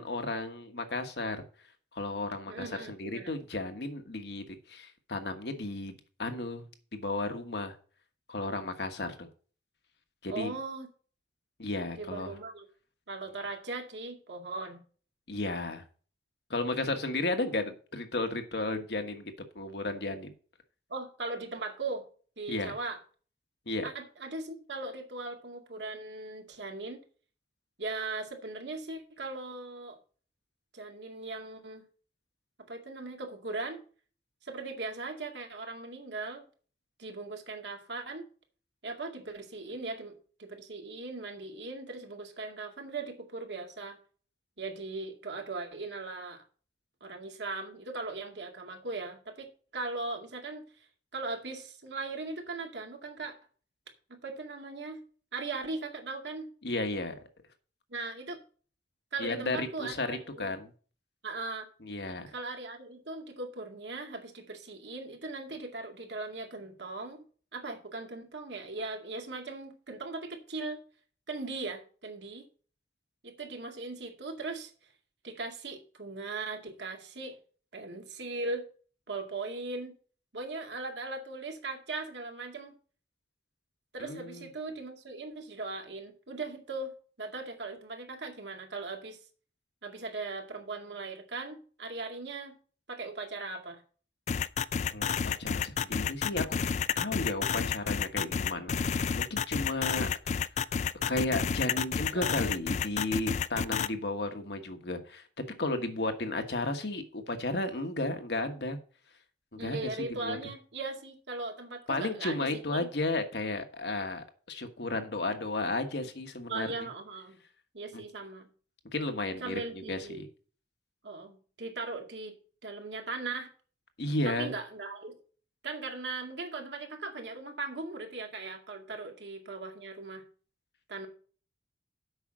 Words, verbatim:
Orang Makassar. Kalau orang Mhm Makassar mhm sendiri tuh mhm. janin ditanamnya di anu, di bawah rumah. Kalau orang Makassar tuh. Jadi Oh, iya di bawah kalau rumah. Lalu Toraja di pohon. iya. Kalau Makassar sendiri ada nggak ritual-ritual janin gitu, penguburan janin? Oh, kalau di tempatku di Iya, Jawa, iya. a- ada sih kalau ritual penguburan janin. Ya sebenarnya sih kalau janin yang apa itu namanya keguguran seperti biasa aja kayak orang meninggal dibungkus kain kafan ya apa dibersihin ya di- dibersihin mandiin terus dibungkus kain kafan udah dikubur biasa ya di doa-doain ala orang Islam itu kalau yang di agamaku ya tapi kalau misalkan kalau habis ngelahirin itu kan ada anu kan Kak apa itu namanya ari-ari Kakak tahu kan Iya, iya. nah itu kalau di Yang dari tempatku pusar ari-ari itu kan. ah, Iya. kalau ari-ari itu dikuburnya habis dibersihin itu nanti ditaruh di dalamnya gentong apa ya bukan gentong ya ya ya semacam gentong tapi kecil kendi ya kendi itu dimasukin situ terus dikasih bunga dikasih pensil ballpoint pokoknya alat-alat tulis kaca segala macam terus habis Hmm. itu dimasukin terus didoain udah itu nggak tahu deh kalau di tempatnya kakak gimana kalau habis habis ada perempuan melahirkan ari-arinya pakai upacara apa? Kalau upacara sendiri sih aku nggak tahu ya upacaranya kayak gimana. Mungkin cuma kayak janin juga kali, ditanam di bawah rumah juga. Tapi kalau dibuatin acara sih, upacara enggak, enggak ada. Enggak Iya ada ya sih ritualnya dibuatin. iya sih kalau tempatku nggak Paling nggak cuma ada sih itu paling aja, kayak eh, syukuran doa-doa aja sih oh ya sebenarnya. oh, oh. Iya sih Hmm, sama Mungkin lumayan mirip sambil di juga sih. oh, ditaruh di dalamnya tanah tapi Iya, nggak nggak harus kan karena mungkin kalau tempatnya kakak banyak rumah panggung berarti ya kak ya kalau taruh di bawahnya rumah tanah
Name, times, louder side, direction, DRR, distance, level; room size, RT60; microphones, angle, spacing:
voice 1, 0.0-1.4 1.9-6.7 6.9-7.8 8.3-9.3 10.2-10.6 11.6-12.3 15.3-15.8 16.5-20.3 22.5-22.7 23.7-23.9 56.6-57.2 59.2-60.7 61.8-62.3 84.0-84.5 94.9-100.1 101.1-108.8 109.5-110.4 111.9-116.9 117.9-118.0 118.9-120.3 124.0-124.5, left 2 dB, 70° left, 6 dB, 1.4 m, -34 dB
voice 2, 2.5-3.4 10.3-10.9 12.0-12.7 13.1-14.8 20.9-22.1 22.4-23.0 23.8-27.0 27.8-30.0 30.7-31.8 32.7-33.8 34.4-36.4 37.0-38.2 38.8-40.1 40.4-44.0 44.6-46.4 47.0-50.9 51.1-53.3 54.1-55.0 55.3-56.5 57.9-58.4 59.1-59.9 60.4-60.5 61.2-61.7 62.3-67.2 67.5-70.8 71.3-72.4 73.2-74.7 75.2-77.4 77.7-78.7 79.1-79.9 80.3-82.8 83.9-89.2 89.8-92.6 92.9-93.8 102.0-102.4 109.6-112.9 116.5-117.4 117.7-118.5 119.4-120.3 121.0-122.3 122.6-123.5 124.2-125.2 125.6-130.2 130.9-131.1, right 3 dB, 85° right, 3 dB, 2.2 m, -39 dB
sound 1, 94.3-103.9, left 6 dB, 40° left, 0.3 m, -30 dB
8.1 x 5.9 x 6.2 m, 0.40 s
head